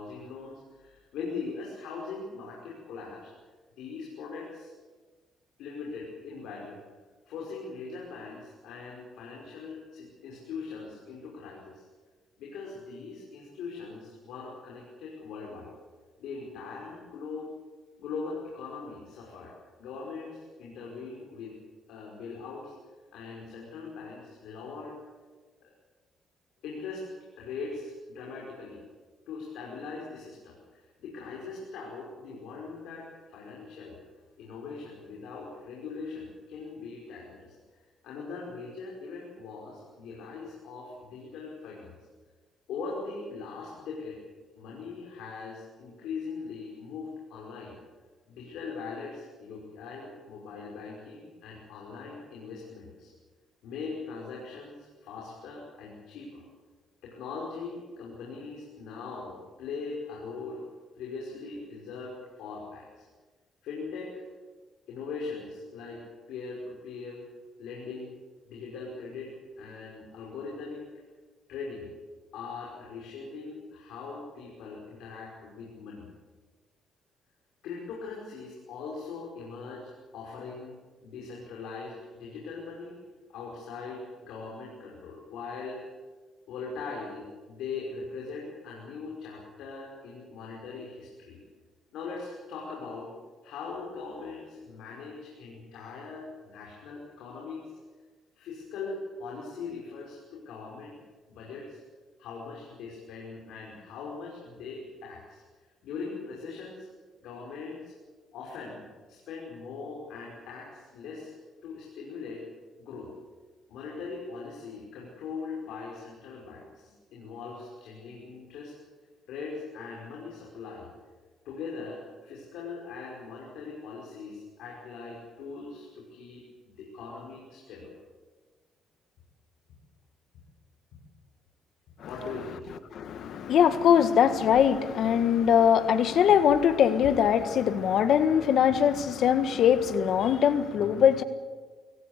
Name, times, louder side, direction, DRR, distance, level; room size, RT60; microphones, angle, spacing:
voice 1, 0.0-3.3 3.8-4.7 5.6-6.8 7.3-11.8 12.4-15.7 16.2-17.5 18.0-19.5 19.8-21.6 21.9-22.7 23.1-24.9 25.6-25.7 26.6-27.1 27.4-28.8 29.3-34.0 34.4-41.9 42.7-44.2 44.6-47.7 48.3-53.1 53.6-56.4 57.0-60.6 61.0-63.0 63.6-64.2 64.9-67.2 67.6-68.1 68.4-70.8 71.5-71.9 72.3-76.1 77.6-80.8 81.0-83.0 83.3-85.8 86.5-91.4 91.9-93.1 93.4-97.8 98.4-101.0 101.3-101.8 102.2-105.4 105.8-106.9 107.2-107.9 108.3-111.3 111.6-112.4 112.8-113.1 113.7-118.7 119.3-120.9 121.4-127.9 132.0-132.7, left 4 dB, 85° left, -3 dB, 5.5 m, -40 dB
voice 2, 132.9-141.2, left 8 dB, 70° left, 11 dB, 1.6 m, -22 dB
25.5 x 17.0 x 8.2 m, 1.4 s
cardioid pair, 90°, 0 cm